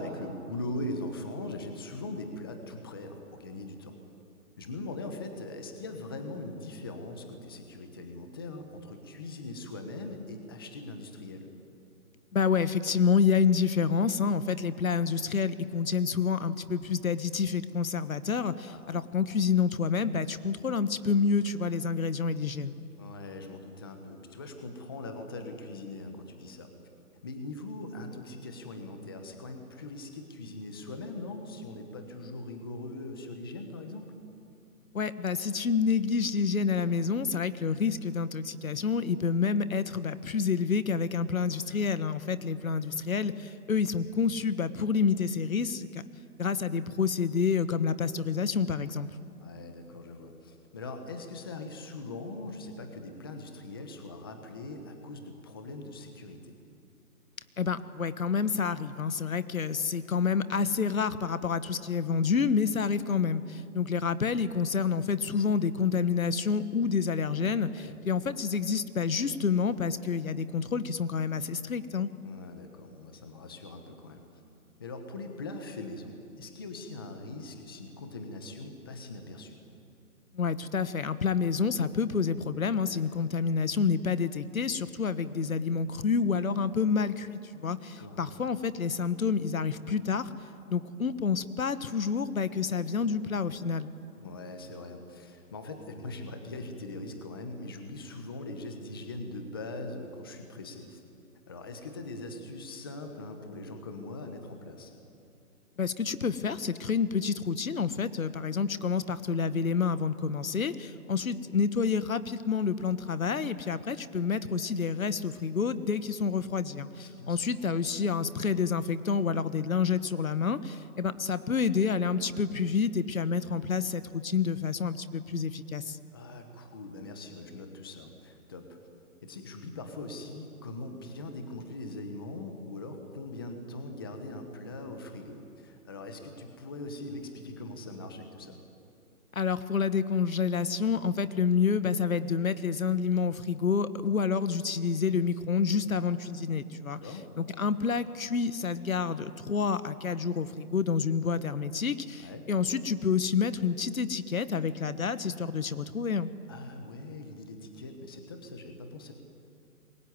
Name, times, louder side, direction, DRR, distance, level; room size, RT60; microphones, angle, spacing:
voice 1, 0.0-4.0 4.6-11.5 18.7-18.9 23.0-26.7 27.2-34.1 49.4-56.6 67.7-68.0 72.2-74.2 74.8-79.6 88.0-88.2 94.2-101.0 101.5-104.9 116.9-117.5 126.1-128.8 129.2-138.6 146.9-147.3 152.2-152.5 156.5-159.1, left 2 dB, 15° left, 5 dB, 1.1 m, -41 dB
voice 2, 12.3-22.8 34.9-46.0 46.4-49.1 57.6-72.1 80.3-90.3 90.7-93.9 105.8-126.0 139.3-147.0 147.4-156.3, left 6 dB, 65° left, 14 dB, 1.3 m, -28 dB
26.5 x 22.0 x 9.5 m, 2.7 s
hypercardioid pair, 175°, 45 cm